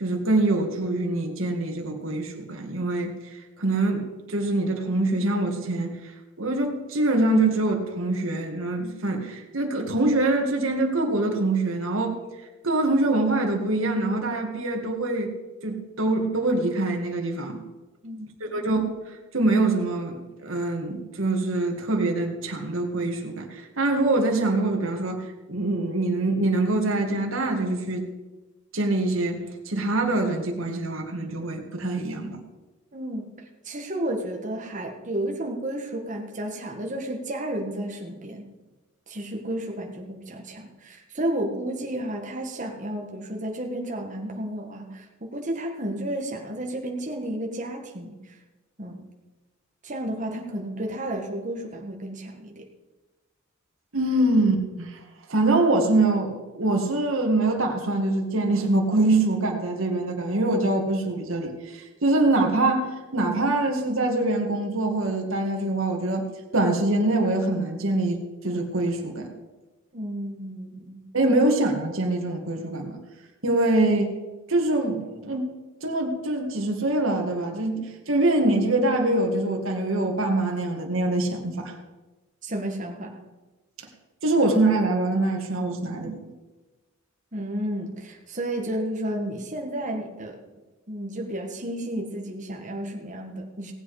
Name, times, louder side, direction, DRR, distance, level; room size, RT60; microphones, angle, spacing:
voice 1, 0.0-3.1 3.6-6.0 6.4-12.2 12.6-15.3 15.6-17.6 18.4-18.9 19.3-28.1 28.7-32.4 53.9-55.0 55.3-66.3 66.5-69.3 71.1-73.0 73.4-74.1 74.5-75.5 75.8-81.7 84.2-86.2, right 2 dB, 70° right, 2 dB, 2.0 m, -24 dB
voice 2, 18.0-18.7 32.9-33.3 33.6-38.5 39.1-48.4 48.8-49.0 49.8-52.6 69.9-71.0 82.4-83.1 87.3-90.4 90.9-93.7, right 1 dB, 35° right, 1 dB, 1.7 m, -32 dB
18.0 x 8.1 x 5.0 m, 1.2 s
head